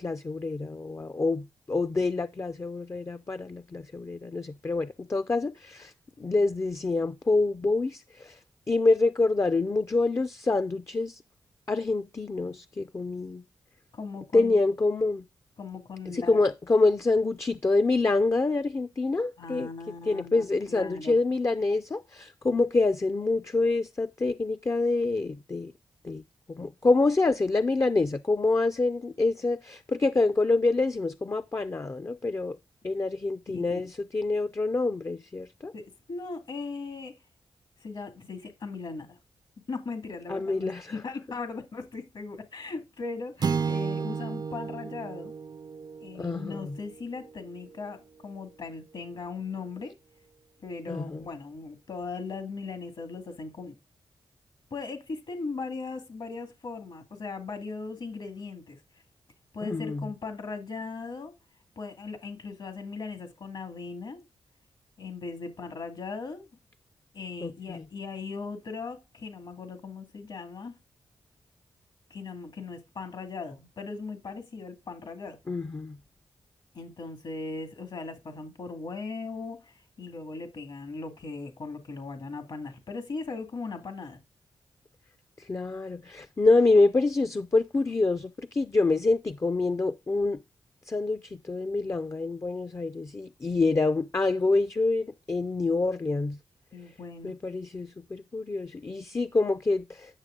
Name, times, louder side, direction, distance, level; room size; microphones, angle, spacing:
voice 1, 0.0-8.4 8.7-11.2 11.7-13.4 14.3-15.3 16.1-19.7 20.1-25.7 26.0-26.2 26.5-32.6 32.8-35.7 40.3-40.9 46.1-46.8 50.9-51.2 59.6-60.1 67.4-67.8 75.5-76.0 85.4-90.4 90.9-96.4 97.2-100.2, left 3 dB, 30° left, 0.5 m, -26 dB
voice 2, 13.9-14.6 15.6-16.4 19.4-21.2 33.5-33.8 35.7-37.2 37.8-39.2 39.7-45.3 46.0-49.9 50.6-53.7 54.7-58.8 59.5-61.3 61.8-64.2 65.0-66.5 67.1-70.7 72.1-75.4 76.7-84.2 96.7-97.4, left 4 dB, 65° left, 2.1 m, -38 dB
sound 1, 43.4-47.9, right 5 dB, 50° right, 0.5 m, -33 dB
9.8 x 6.4 x 3.8 m
cardioid pair, 50°, 9 cm